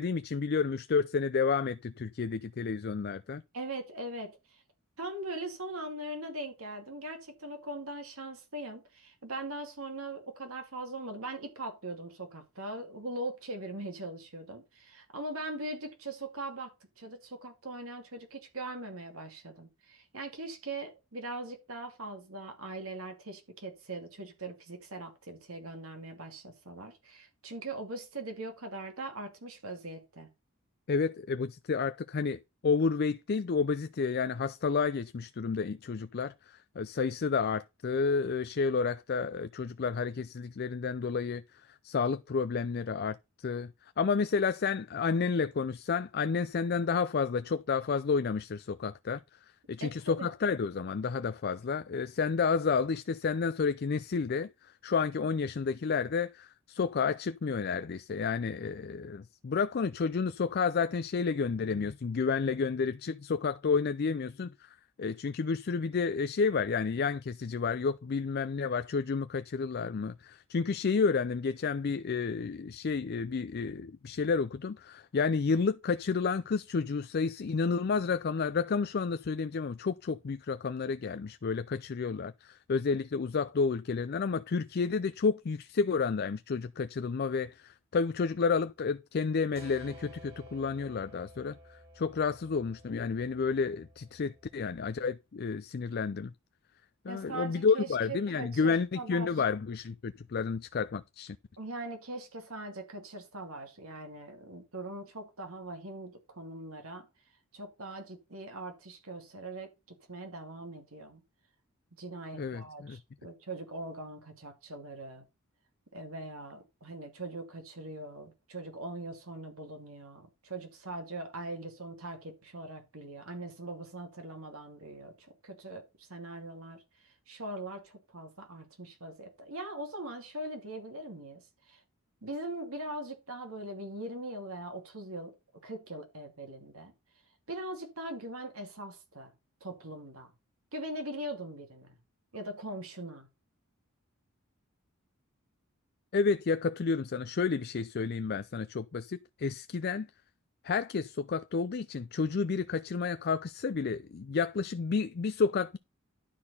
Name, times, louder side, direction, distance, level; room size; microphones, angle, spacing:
voice 1, 0.0-3.4 30.9-41.4 41.7-43.2 43.4-43.7 44.0-49.2 49.7-54.5 54.8-91.6 91.9-96.3 97.0-101.4 112.3-113.0 146.1-150.1 150.6-155.8, left 5 dB, 45° left, 0.4 m, -30 dB
voice 2, 3.5-4.6 5.0-30.3 49.8-50.3 97.1-99.3 101.6-107.1 107.5-109.7 110.1-111.2 112.0-115.2 115.9-125.1 125.4-131.8 132.2-135.3 135.6-136.9 137.5-139.3 139.6-140.3 140.7-142.0 142.3-143.3, right 2 dB, 80° right, 2.5 m, -41 dB
sound 1, 89.6-95.0, equal, 30° right, 2.8 m, -53 dB
11.5 x 4.3 x 5.5 m
head